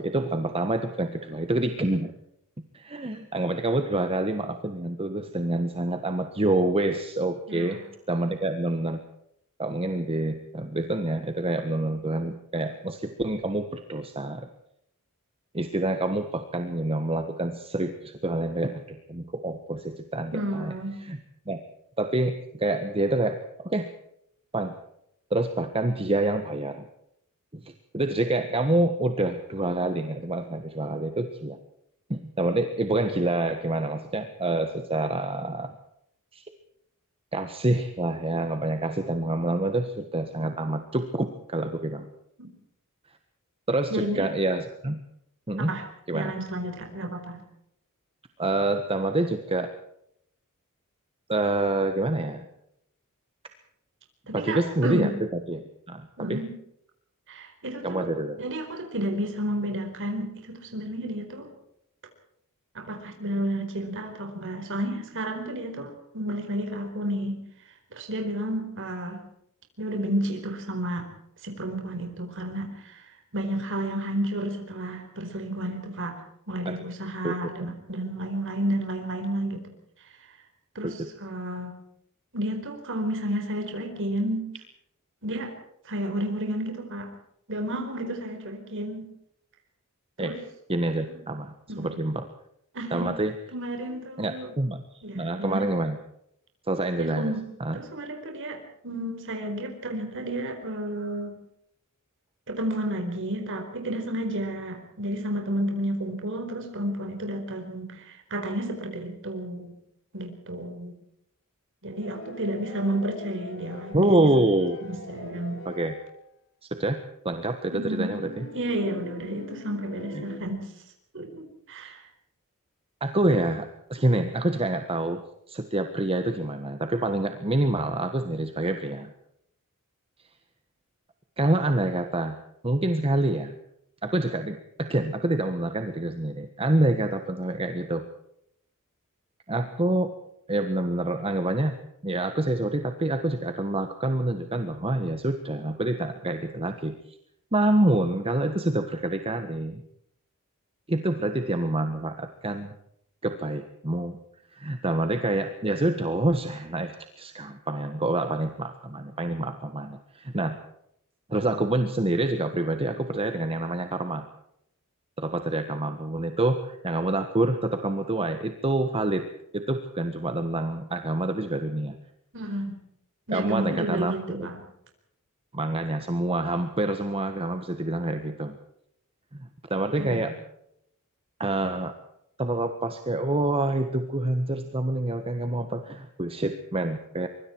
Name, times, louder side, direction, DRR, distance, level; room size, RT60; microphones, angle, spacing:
voice 1, 0.0-2.1 2.7-7.8 8.1-9.0 9.6-14.5 15.5-20.7 21.0-21.2 21.5-21.6 22.0-23.9 24.5-24.7 25.3-26.9 27.5-31.6 32.1-35.7 36.3-36.4 37.3-42.1 43.7-45.0 45.5-45.7 46.1-46.3 48.4-49.7 51.3-52.5 54.3-56.4 57.8-58.4 76.6-76.8 77.2-77.3 80.8-81.1 90.2-90.4 90.7-92.3 92.9-93.3 94.2-94.8 95.1-96.0 96.7-97.3 97.6-97.8 113.9-114.8 115.6-116.0 116.6-118.5 120.1-120.2 123.0-125.2 125.5-129.1 131.4-132.4 132.6-133.6 134.0-138.0 139.5-140.1 140.5-141.8 142.0-147.2 147.5-149.8 150.9-152.7 153.2-154.2 154.5-160.6 161.3-164.2 165.2-169.3 169.5-172.0 173.3-174.5 175.5-178.6 179.3-180.3 181.4-181.9 182.4-187.3, right 2 dB, 25° right, 7 dB, 1.4 m, -27 dB
voice 2, 7.5-7.8 20.3-21.0 43.9-44.3 45.6-45.8 46.1-47.4 54.3-55.1 56.2-56.5 57.3-58.1 58.4-61.5 62.7-67.4 68.0-69.2 69.8-71.1 71.4-73.0 73.3-76.2 76.5-79.6 80.7-81.8 82.3-84.5 85.2-85.6 85.8-87.1 87.5-89.1 90.2-90.4 91.7-92.0 92.7-93.1 93.5-94.5 95.0-95.7 97.0-97.4 97.7-101.3 102.5-109.7 110.1-111.0 111.8-114.3 114.9-115.6 117.7-118.2 118.5-120.7 121.1-122.0 172.3-172.8 173.3-174.6 180.0-180.3, right 1 dB, 60° right, 4 dB, 4.7 m, -31 dB
sound 1, 112.0-116.2 118.1-120.4, left 1 dB, 60° left, 5.1 m, -41 dB
24.0 x 24.0 x 4.7 m, 0.76 s
head